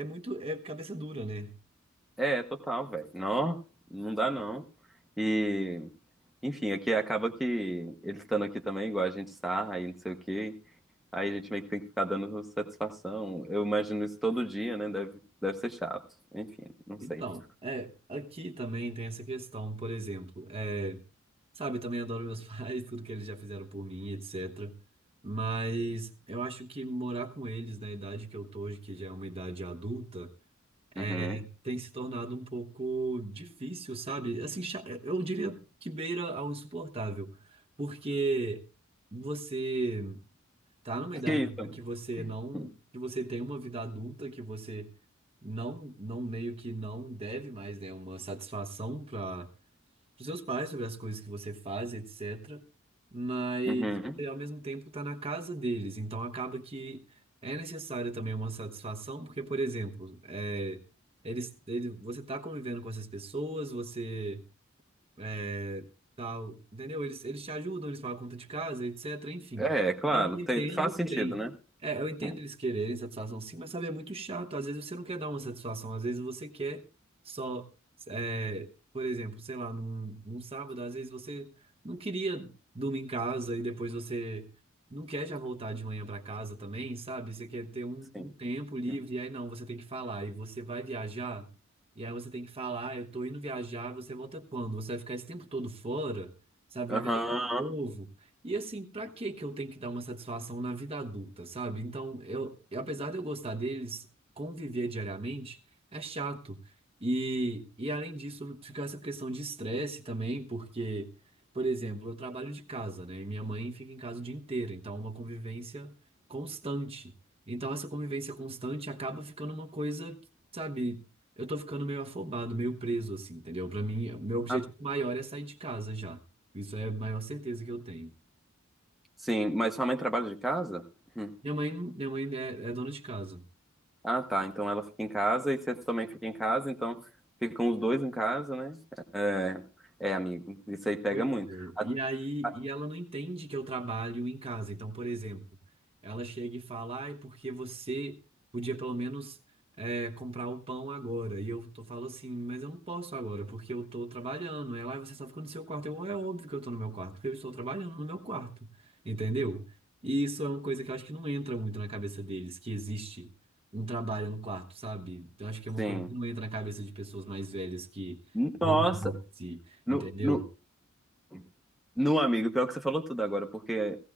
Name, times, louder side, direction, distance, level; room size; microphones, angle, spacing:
voice 1, 0.0-1.5 17.0-21.0 21.6-24.7 25.2-30.3 30.9-38.6 39.1-40.2 40.8-44.9 45.4-49.5 50.2-52.6 53.1-60.8 61.2-64.4 65.2-65.9 66.2-69.7 70.1-71.3 71.8-76.8 77.2-77.7 78.1-78.7 78.9-81.5 81.8-84.5 84.9-91.5 92.0-96.3 96.7-97.1 97.5-98.1 98.4-104.1 104.4-105.6 105.9-106.7 107.0-111.1 111.5-115.9 116.3-117.1 117.5-120.2 120.5-121.0 121.4-126.2 126.5-128.1 131.4-133.4 141.1-145.4 146.0-148.2 148.5-149.4 149.8-158.7 159.0-159.8 160.0-163.3 163.7-168.2 168.6-170.4, right 2 dB, 30° right, 1.0 m, -36 dB
voice 2, 2.2-3.6 3.9-4.6 5.2-5.9 6.4-10.5 11.1-15.1 15.4-16.0 16.3-17.2 31.0-31.4 41.3-41.7 42.5-42.6 53.7-54.1 69.6-71.5 72.2-72.3 88.1-88.3 88.9-89.0 96.9-97.6 124.5-124.6 129.2-130.8 131.2-131.3 134.0-137.0 137.4-138.8 139.1-139.6 140.0-141.5 141.8-141.9 165.8-166.1 168.3-169.1 169.9-170.4 171.3-171.4 172.0-174.0, right 1 dB, ahead, 1.0 m, -31 dB
17.5 x 16.0 x 2.4 m
head